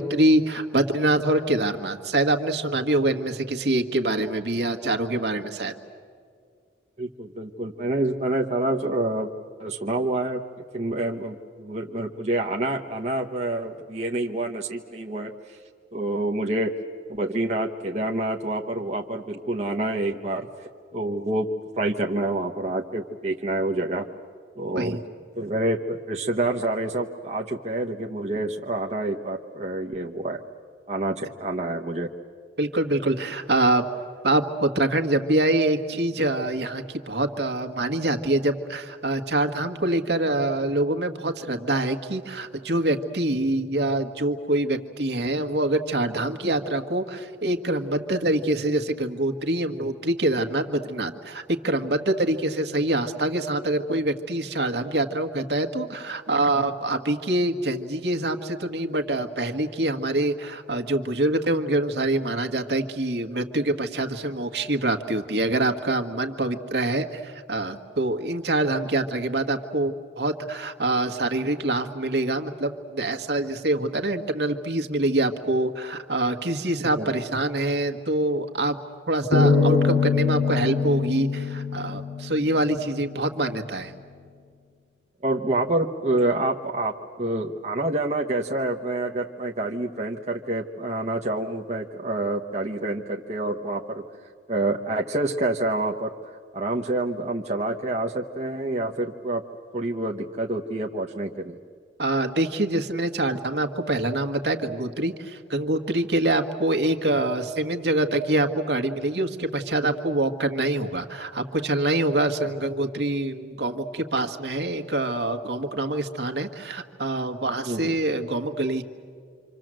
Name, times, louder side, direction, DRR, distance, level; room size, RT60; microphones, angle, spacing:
voice 1, 0.0-5.7 24.7-25.0 32.6-33.8 34.2-78.8 79.1-83.9 102.0-118.8, right 1 dB, 65° right, 6 dB, 1.6 m, -25 dB
voice 2, 7.0-9.3 9.6-10.4 10.7-15.6 15.9-16.7 17.1-21.5 21.8-24.1 24.6-25.0 25.4-30.4 30.9-32.1 77.0-77.1 85.2-94.0 94.5-99.4 99.7-101.6 117.7-117.9, right 2 dB, 40° right, 1 dB, 1.0 m, -27 dB
sound 1, 79.3-82.7, left 4 dB, 70° left, 5.7 m, -23 dB
27.0 x 26.5 x 7.7 m, 2.1 s
head